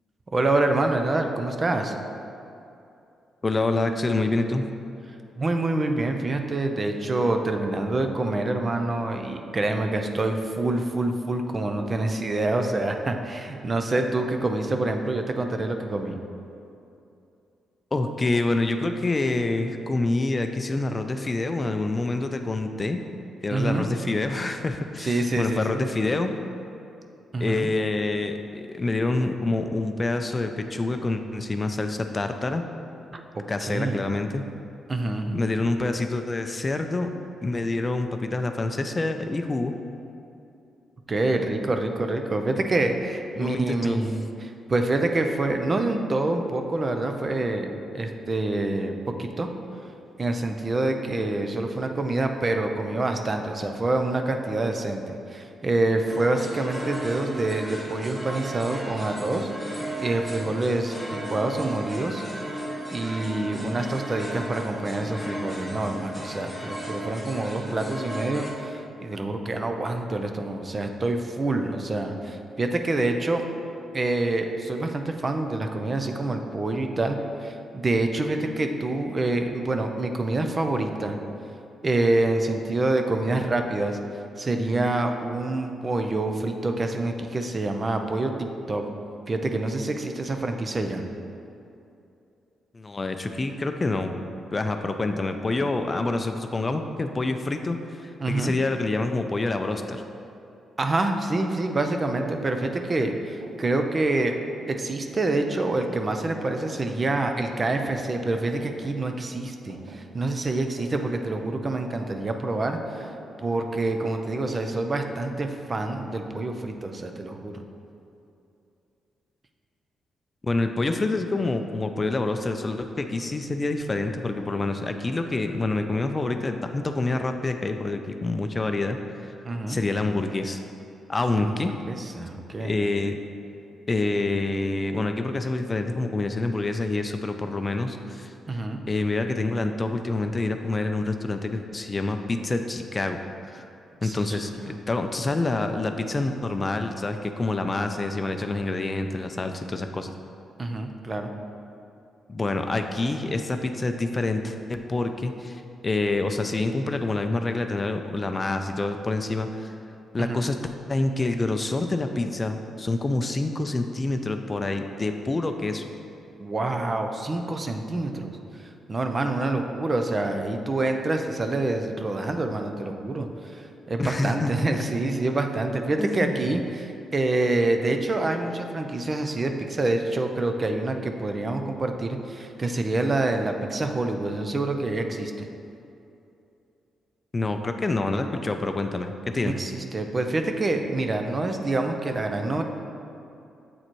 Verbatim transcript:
Hola, hola hermano, ¿qué tal? ¿Cómo estás? Hola, hola Axel, muy bien, ¿y tú? Muy, muy, muy bien, fíjate, de hecho, terminando de comer, hermano, y créeme que estoy full, full, full, como no tienes idea, o sea, no sé tú qué comiste, por ejemplo, yo te contaré lo que comí. Ok, bueno, yo creo que comí, aquí hicieron arroz de fideo, en algún momento te conté que era el arroz de Ujú. fideo. Sí, sí, Bueno, sí, fue arroz de sí. fideo. Ujú. eh, me dieron como un pedazo de pechuga con encima salsa tártara, o casera, ¿Qué? claramente. Ujú, Me ujú. dieron un pedacito de cerdo, me dieron papitas a la francesa y jugo. Ok, rico, rico, rico. Fíjate que ¿Qué mi, comiste tú? mi, pues fíjate que fue, no de un todo, un poco, la verdad, fue, este, poquito. En el sentido de que solo fue una comida, pero comí bastante, o sea, fue una cantidad decente. Eh, fue básicamente dedos de, de pollo empanizado con arroz, eh, frijoles licuados o molidos y unas tostaditas para acompañar esos frijoles. No, hermano, o sea, te lo juro, fueron como dos platos y medio y te lo juro que ya no aguanto el estómago, o sea, estoy full, o sea, fíjate que de hecho eh, soy bastante fan de las comidas así como el pollo y tal. De hecho, fíjate que tú, eh, bueno, mi comida favorita, eh, en sentido de comidas rápidas, sería un pollo frito que hacen aquí que se llama pollo TikTok. Fíjate que no sé si existe esa franquicia ya. No, de hecho aquí creo que no. Ajá, pero cuéntame, pollo, ah, bueno, sup- supongamos que el pollo es frito, aquí Ujú. sería lo que le llaman como pollo a la broster. Ajá, sí, sí, básicamente. Pero fíjate que creo que existe, de hecho, el que más se le parece sería el K F C, pero fíjate que aquí no existe. No sé si allá existe porque te lo juro que me encantaría probar, porque como te digo, o sea, soy bastante fan del pollo frito, o sea, te lo juro. Bueno, el pollo frito es como, como el pollo a la broster, solo que aquí sí sería diferente, porque por lo menos aquí lo que, bueno, mi comida favorita de tanta comida rápida que hay, porque aquí hay como mucha variedad, Ujú. sería la hamburguesa. Aunque, Hamburguesa, ok. eh, eh, bueno, aquí porque hacemos diferentes como combinaciones de hamburguesas y eso, pero por lo menos, Ujú. eh, mira que tengo el antojo últimamente de ir a comer en un restaurante que se llama Pizza Chicago. Pizza Entonces, eh, chica. tal- tú sabes la, la pizza normal, sabes que es como la masa, y encima le echan los ingredientes, la salsa y todas esas cosas. Ujú, claro. Bueno, aquí esta pizza es diferente porque, eh, o sea, si bien cumple como la misma regla de tener la masa y todo por encima, la Ujú. cosa está en que el grosor de la pizza son como cinco centímetros por ahí de puro queso. Wow, cinco centímetros. No, hermano, una locura. O sea, ahí tú entras y sales rodando, hermano, te lo juro. Es bastante, sí, sí, es bastante. Fíjate que aquí, eh, de hecho, hay muchas franquicias así de pizza. De hecho, creo que hay una que podríamos compartir, que sería la de la pizza Hollywood. Yo seguro que ya existe. No, creo que no, no la escuchó, pero cuéntame, ¿qué No tiene? existe. Pues fíjate que, mira, no es, digamos que la gran no.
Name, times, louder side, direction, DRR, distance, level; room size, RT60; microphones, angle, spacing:
voice 1, 0.3-2.0 5.4-16.2 23.5-23.9 25.0-25.8 27.3-27.7 33.1-34.0 34.9-35.4 41.1-49.5 50.2-62.2 62.9-73.4 73.9-81.2 81.8-84.0 84.4-88.3 88.7-88.8 89.3-91.0 98.2-98.5 100.8-104.4 104.7-113.1 113.4-117.6 129.4-129.8 131.4-131.6 131.9-132.8 138.5-138.8 144.0-144.2 144.6-144.7 150.6-151.3 160.2-160.4 166.4-168.3 168.6-185.5 189.4-192.6, right 2 dB, 35° right, 5 dB, 0.5 m, -26 dB
voice 2, 3.4-4.7 17.9-23.0 23.4-26.3 27.4-32.6 33.5-34.4 35.3-37.1 37.4-39.7 43.3-44.0 92.7-94.1 94.5-100.0 120.4-129.4 129.7-130.6 131.1-131.7 132.6-133.2 133.9-138.3 138.9-143.2 143.4-143.7 144.0-150.1 152.3-159.8 160.1-160.6 160.9-165.9 174.0-174.8 176.0-176.3 187.3-189.6, left 2 dB, 30° left, 6 dB, 0.4 m, -27 dB
sound 1, 56.1-68.5, right 1 dB, 5° right, 1.3 m, -35 dB
Thump thud, 102.4-107.4 107.7-108.3 108.6-114.7, right 3 dB, 90° right, 0.4 m, -47 dB
7.7 x 4.1 x 3.0 m, 2.7 s
supercardioid pair, 60°, 0 cm